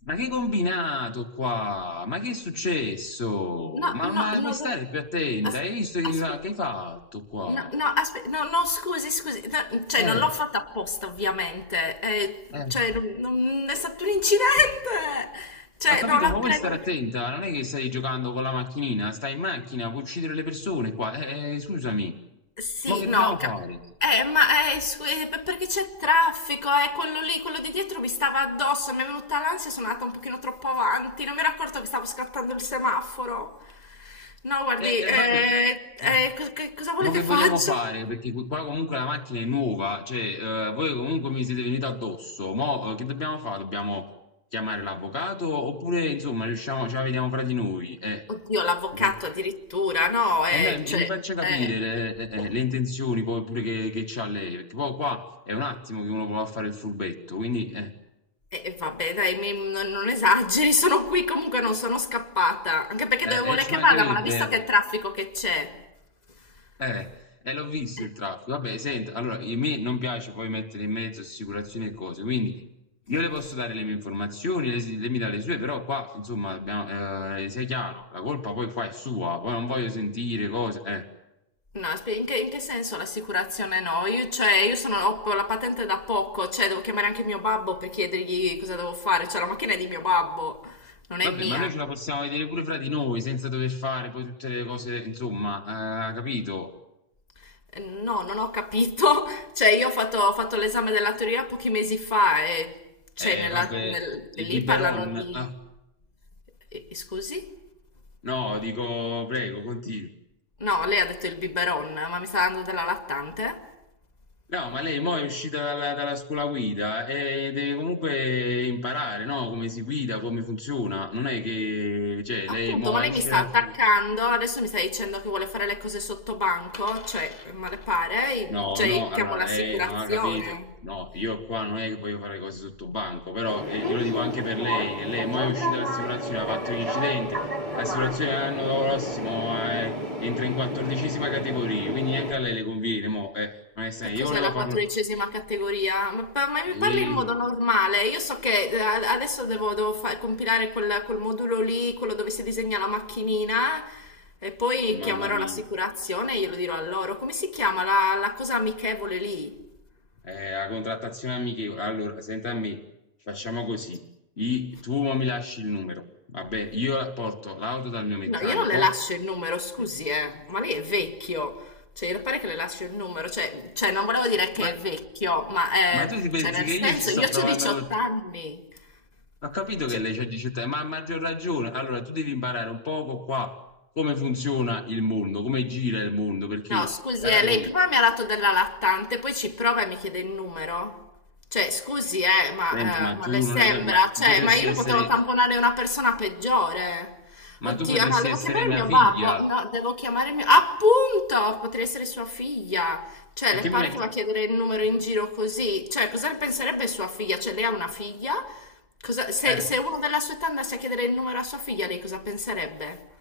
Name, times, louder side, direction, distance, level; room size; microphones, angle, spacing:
voice 1, 0.1-7.7 10.0-10.2 12.5-12.8 15.9-22.2 22.9-23.8 34.8-35.4 36.0-36.2 37.0-44.1 44.5-48.2 49.0-49.1 50.5-57.9 63.3-64.5 66.8-67.1 67.4-72.6 73.1-81.1 91.2-96.7 103.2-103.9 104.3-105.5 108.2-110.1 114.5-123.5 128.5-130.5 130.8-137.4 137.7-144.8 146.7-147.3 154.9-155.6 160.2-162.8 163.3-164.1 164.4-166.0 166.3-168.9 174.6-174.7 175.9-177.9 179.4-183.6 184.0-186.9 187.2-187.7 192.7-195.1 197.6-199.4 203.5-203.9 209.4-209.6, left 3 dB, 55° left, 1.6 m, -29 dB
voice 2, 3.7-4.7 5.4-5.6 6.0-6.4 7.4-16.8 22.6-23.6 24.0-37.9 48.3-51.1 51.4-51.7 52.4-52.6 58.5-65.8 68.0-68.1 81.7-91.7 97.4-102.8 103.2-105.5 106.7-107.5 110.6-113.7 122.5-130.7 144.0-159.5 168.3-178.6 179.9-180.0 186.7-191.0 191.5-208.7 209.0-213.0, left 3 dB, 35° left, 2.0 m, -25 dB
sound 1, 133.5-142.3, equal, 25° right, 6.0 m, -30 dB
27.5 x 21.5 x 9.3 m
omnidirectional pair, 1.3 m